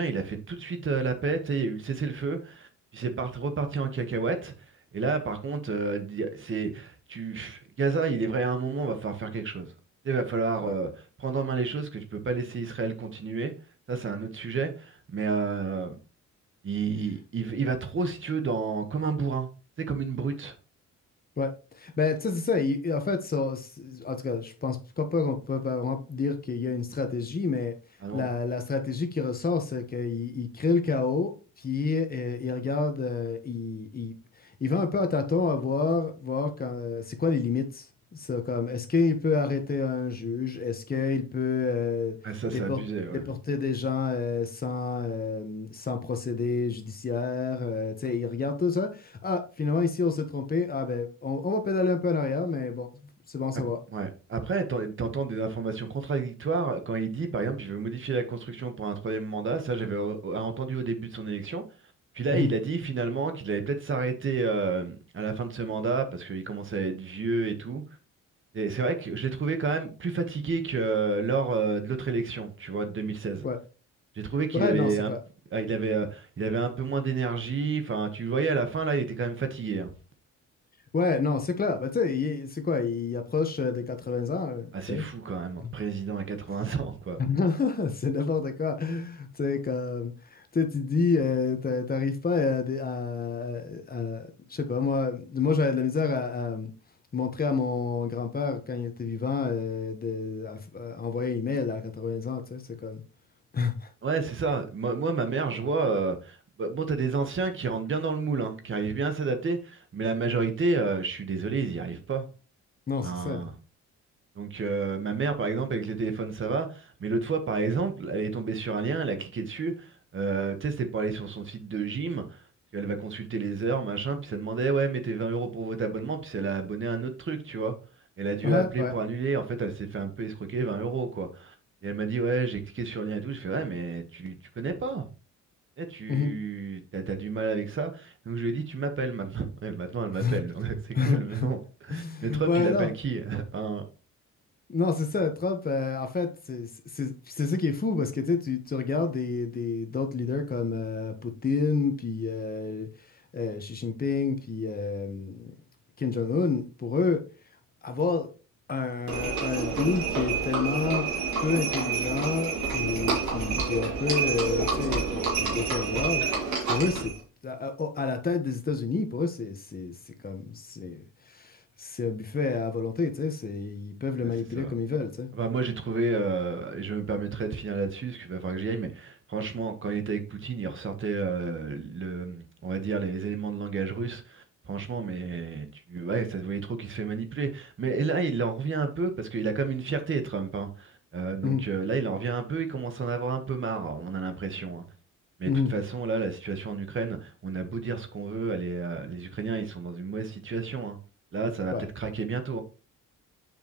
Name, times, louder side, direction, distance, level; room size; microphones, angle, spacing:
voice 1, 0.0-4.5 4.9-9.7 10.0-13.5 13.9-16.0 16.6-19.5 19.8-20.5 28.0-28.3 42.2-43.2 53.5-53.6 53.9-61.6 62.1-67.8 68.5-73.4 74.1-75.1 75.5-79.9 84.7-87.2 104.0-112.2 113.0-113.5 114.3-122.4 122.7-127.7 128.2-131.5 131.8-135.0 135.8-141.6 141.9-143.8 174.2-174.7 175.3-194.8 195.4-201.0 201.3-202.6, right 4 dB, 40° right, 1.3 m, -30 dB
voice 2, 21.4-27.7 28.1-37.9 38.1-42.2 42.5-42.8 43.1-53.8 62.3-62.5 73.4-73.6 74.5-75.2 80.9-85.0 85.6-85.7 87.2-96.7 97.1-103.0 103.5-103.9 112.9-113.4 128.4-128.9 136.1-136.3 140.2-140.4 140.9-141.5 141.9-142.9 144.7-152.9 153.3-155.5 156.0-157.2 157.8-158.3 158.7-166.2 166.7-167.1 167.4-170.0 170.2-175.3 191.4-191.6 195.5-195.7 201.7-201.8, left 4 dB, 30° left, 1.2 m, -29 dB
Livestock farm animals working animals, 159.1-167.2, right 5 dB, 70° right, 3.0 m, -28 dB
7.3 x 5.3 x 3.0 m
cardioid pair, 90°, 30 cm